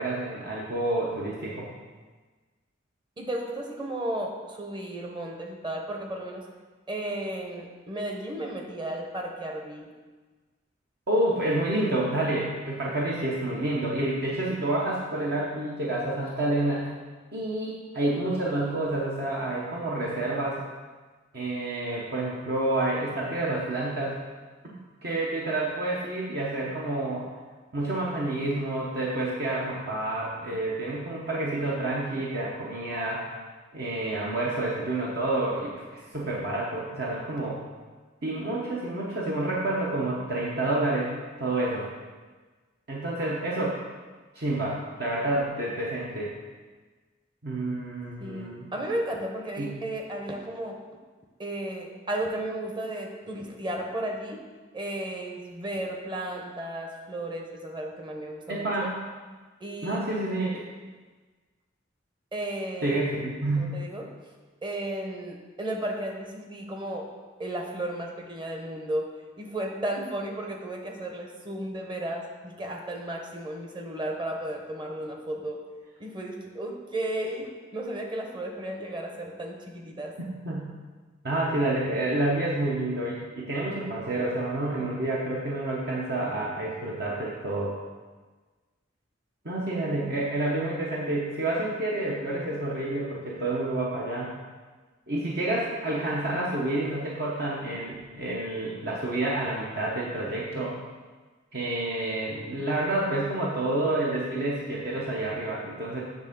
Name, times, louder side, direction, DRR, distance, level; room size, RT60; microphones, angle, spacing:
voice 1, 0.0-1.7 11.1-16.9 17.3-20.6 21.3-24.2 24.6-24.7 25.0-27.2 27.7-33.3 33.7-37.6 38.2-41.1 41.4-41.9 42.9-43.8 44.3-46.3 47.4-48.7 49.6-49.7 58.5-58.9 59.8-60.5 62.8-63.7 80.4-80.7 81.2-87.7 89.4-94.3 95.1-100.8 101.5-106.0, right 2 dB, 55° right, -5 dB, 1.0 m, -29 dB
voice 2, 3.2-6.4 6.9-9.9 48.2-50.8 51.4-54.4 54.7-58.9 59.6-60.0 62.3-63.0 63.6-64.0 64.6-67.1 67.4-69.1 69.4-75.6 76.0-80.1, right 1 dB, 25° right, 2 dB, 0.9 m, -34 dB
8.1 x 3.6 x 6.7 m, 1.4 s
head